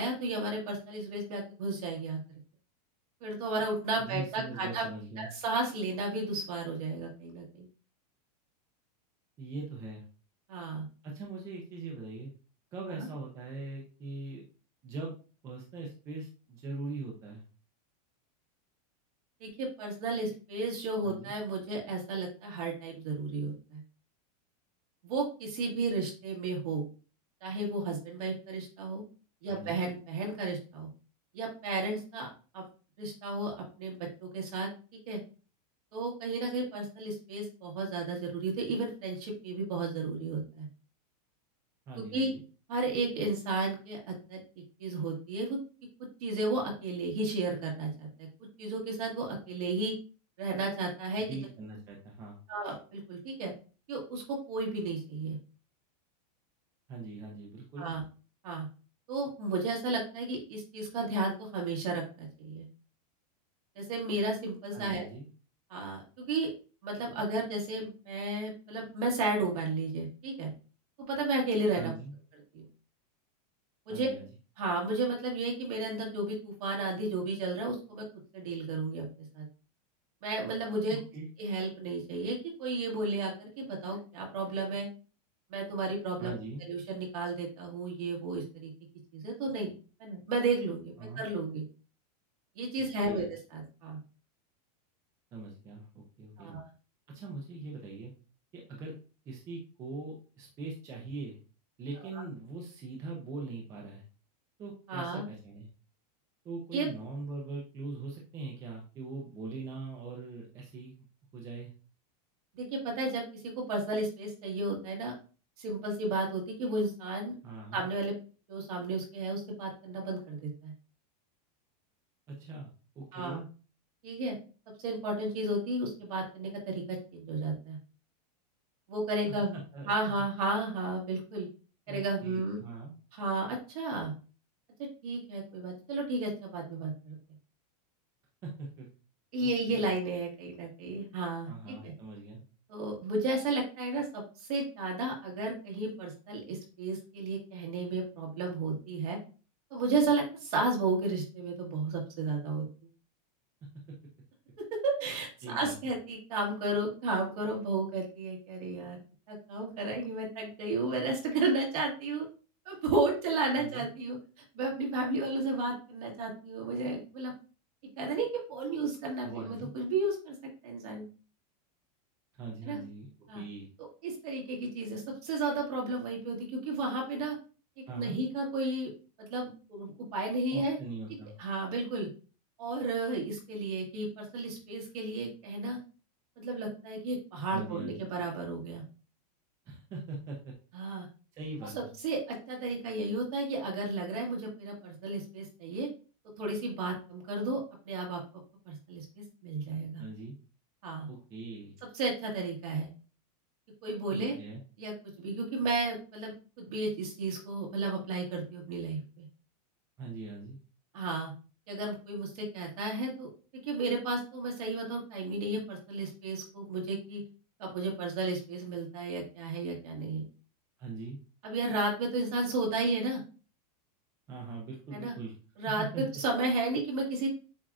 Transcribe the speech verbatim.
है तो ये हमारे पर्सनल स्पेस में आके घुस जाएँगे आकर के। फिर तो हमारा जी, उठना-बैठना, समझ गया, समझ खाना-पीना, गया। साँस लेना भी दुश्वार हो जाएगा कहीं न कहीं। ये तो है। हाँ। अच्छा मुझे एक चीज़ ये बताइए, कब हाँ। ऐसा होता है कि जब पर्सनल स्पेस ज़रूरी होता है? देखिए पर्सनल स्पेस जो हाँ होता जी, है मुझे ऐसा लगता है हर टाइम ज़रूरी होता है। वो किसी भी रिश्ते में हो, चाहे वो हस्बैंड-वाइफ का रिश्ता हो या हाँ जी, बहन-बहन का रिश्ता हो या पेरेंट्स का अप रिश्ता हो अपने बच्चों के साथ, ठीक है? तो कहीं न कहीं पर्सनल स्पेस बहुत ज़्यादा ज़रूरी होती है, इवन फ्रेंडशिप में भी बहुत ज़रूरी होता है। हाँ जी, हाँ क्योंकि जी। हर एक इंसान के अंदर एक चीज़ होती है वो कि कुछ चीज़ें वो अकेले ही शेयर करना चाहता है, कुछ चीज़ों के साथ वो अकेले ही रहना चाहता है कि डील जब करना चाहता है, हाँ। हाँ, बिल्कुल, ठीक है? कि उसको कोई भी नहीं चाहिए। हाँ जी, हाँ जी, बिल्कुल। हाँ, हाँ। तो मुझे ऐसा लगता है कि इस चीज़ का ध्यान तो हमेशा रखना चाहिए। जैसे मेरा सिंपल हाँ सा जी, है हाँ जी। हाँ, क्योंकि मतलब अगर जैसे मैं मतलब मैं सैड हूँ मान लीजिए, ठीक है? तो पता है मैं अकेले हाँ रहना जी, पसंद करती हूँ। हाँ मुझे जी, हाँ जी। हाँ, मुझे मतलब ये है कि मेरे अंदर जो भी तूफ़ान, आँधी जो भी चल रहा है उसको मैं खुद से डील करूँगी अपने साथ। मैं मतलब मुझे ओके। किसी की हेल्प नहीं चाहिए कि कोई ये बोले आकर कि बताओ क्या प्रॉब्लम है? मैं तुम्हारी हाँ प्रॉब्लम जी, का सॉल्यूशन निकाल देता हूँ, ये वो इस तरीके की चीज़ें तो नहीं, मैं मैं देख लूँगी, मैं हाँ, कर लूँगी। ये चीज़ है ओके, मेरे साथ। हाँ, समझ गया। Okay, okay. हाँ, अच्छा मुझे ये बताइए कि अगर किसी को स्पेस चाहिए, हाँ, लेकिन वो सीधा बोल नहीं पा रहा है, तो कैसे हाँ। पहचानें? तो कोई ये नॉन वर्बल क्लूज़ हो सकते हैं क्या कि वो बोले ना और ऐसे ही हो जाए? देखिए पता है जब किसी को पर्सनल स्पेस चाहिए होता है ना, सिंपल सी बात होती है कि वो इंसान हाँ, हाँ। सामने वाले जो सामने उसके है उससे बात करना बंद कर देता है। अच्छा, ओके। हाँ, ठीक है? सबसे इम्पोर्टेंट चीज़ होती है उसके बात करने का तरीका चेंज हो जाता है। वो करेगा हाँ, अच्छा, हाँ, हाँ, हाँ, बिल्कुल। करेगा ओके, हुँ, हाँ, हाँ, अच्छा, अच्छा ठीक है, कोई बात नहीं। चलो ठीक है, अच्छा बाद में बात करते हैं। ये ये ओके। लाइनें हैं कहीं न कहीं। हाँ, हाँ, ठीक हाँ, है। समझ गया। तो मुझे ऐसा लगता है ना सबसे ज़्यादा अगर कहीं पर्सनल स्पेस के लिए कहने में प्रॉब्लम होती है, तो मुझे ऐसा लगता है सास-बहू के रिश्ते में तो बहुत सबसे ज़्यादा होती है। सही सास बात है। कहती काम करो, काम करो, बहू कहती है कि अरे यार इतना काम कराएँगी, मैं थक गई हूँ, मैं रेस्ट करना चाहती हूँ, मैं फ़ोन चलाना हाँ जी, चाहती हूँ, मैं अपनी फैमिली वालों से बात करना चाहती हूँ। मुझे मतलब एक कहते नहीं कि फ़ोन यूज़ करना है, हाँ जी, फ़ोन हाँ में तो जी। कुछ भी यूज़ कर सकता है इंसान। हाँ जी, है हाँ ना? जी, हाँ, ओके। तो इस तरीके की चीज़ है, सबसे ज़्यादा प्रॉब्लम वहीं पे होती है क्योंकि वहाँ पे ना एक हाँ, नहीं का कोई मतलब उ उपाय नहीं है, ऑप्शन नहीं ठीक है? होता। हाँ, बिल्कुल और इसके लिए कि पर्सनल स्पेस के लिए कहना मतलब लगता है कि एक पहाड़ हाँ जी, हाँ तोड़ने के जी। बराबर हो गया। हाँ, सही तो बात है। सबसे अच्छा तरीका यही होता है कि अगर लग रहा है मुझे मेरा पर्सनल स्पेस चाहिए, तो थोड़ी-सी बात कम कर दो, अपने आप आपको आपका पर्सनल स्पेस मिल जाएगा। हाँ जी, हाँ, ओके, सबसे अच्छा तरीका है। कि कोई बोले ठीक है। या कुछ भी क्योंकि मैं मतलब खुद भी इस इस चीज़ को मतलब अप्लाई करती हूँ अपनी लाइफ में। हाँ जी, हाँ जी। हाँ, कि अगर कोई मुझसे कहता है तो देखिए मेरे पास तो मैं सही बताऊँ टाइम ही नहीं है पर्सनल स्पेस को मुझे कि कब मुझे पर्सनल स्पेस मिलता है या क्या है या क्या नहीं है। हाँ जी। अब यार रात में तो इंसान सोता ही है ना, हाँ, हाँ, बिल्कुल, है ना? बिल्कुल। रात में तो समय है नहीं कि मैं किसी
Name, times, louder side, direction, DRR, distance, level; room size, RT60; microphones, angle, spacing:
voice 1, 0.0-2.2 3.2-4.9 5.2-7.7 10.5-10.8 12.9-13.1 19.4-23.8 25.0-26.9 27.4-29.0 29.4-30.9 31.3-32.3 32.5-32.6 33.0-34.7 35.1-35.2 35.9-40.7 42.0-42.3 42.7-44.4 44.8-45.6 46.2-48.1 48.6-49.9 50.4-51.3 52.5-53.5 53.9-55.4 57.8-58.0 58.4-58.6 59.1-62.7 63.7-65.1 65.7-66.5 66.8-70.5 71.1-71.9 72.5-72.7 73.9-74.1 74.6-78.0 78.3-79.0 79.3-79.4 80.2-81.0 81.4-84.9 85.5-86.3 86.7-88.7 89.1-89.7 90.0-91.6 92.5-94.0 96.4-96.6 104.9-105.2 106.7-106.9 112.5-115.1 115.6-117.3 117.7-118.1 118.5-120.7 123.1-123.4 124.0-124.4 124.8-127.8 128.9-129.6 129.8-131.5 131.9-132.6 133.1-134.1 135.0-137.1 139.3-141.9 142.7-149.2 149.7-152.6 154.7-155.3 155.5-159.0 159.3-162.3 162.6-164.2 164.5-167.3 168.0-170.3 170.6-171.0 172.6-172.8 173.3-173.4 173.8-177.4 177.9-178.9 179.2-180.8 181.4-182.1 182.6-185.8 186.4-188.8 190.7-191.1 191.7-195.9 196.4-197.6 197.8-198.2 198.6-200.0 200.8-201.1 201.9-202.9 203.8-204.4 204.8-209.2 210.9-211.3 211.7-213.3 213.6-217.2 217.6-220.3 221.4-223.2 224.9-225.1 225.6-227.3, right 3 dB, 60° right, -1 dB, 1.8 m, -33 dB
voice 2, 4.0-5.3 9.4-10.0 11.0-12.3 12.7-14.4 14.8-15.2 15.4-17.4 21.0-21.3 29.5-29.8 41.9-42.4 51.2-52.4 56.9-57.9 64.7-65.3 71.8-72.1 73.9-74.3 80.9-81.3 86.2-86.7 91.0-91.2 92.8-93.3 95.3-96.5 97.1-98.1 98.5-98.9 99.3-101.4 101.8-104.0 104.6-105.7 106.4-110.9 111.3-111.7 117.4-117.9 122.3-122.7 123.0-123.4 129.3-129.9 130.2-130.3 131.9-132.9 138.4-138.9 139.4-139.9 141.5-142.4 155.4-155.7 163.6-163.9 169.2-169.7 172.4-173.7 177.9-178.2 180.5-181.4 187.4-188.1 189.7-190.5 191.3-191.9 200.0-200.4 201.1-201.7 204.1-204.6 210.0-210.6 220.8-221.2 224.3-225.3 225.6-226.0, right 3 dB, 15° right, -1 dB, 0.5 m, -41 dB
7.4 x 2.5 x 2.4 m, 0.36 s
supercardioid pair, 180°, 21 cm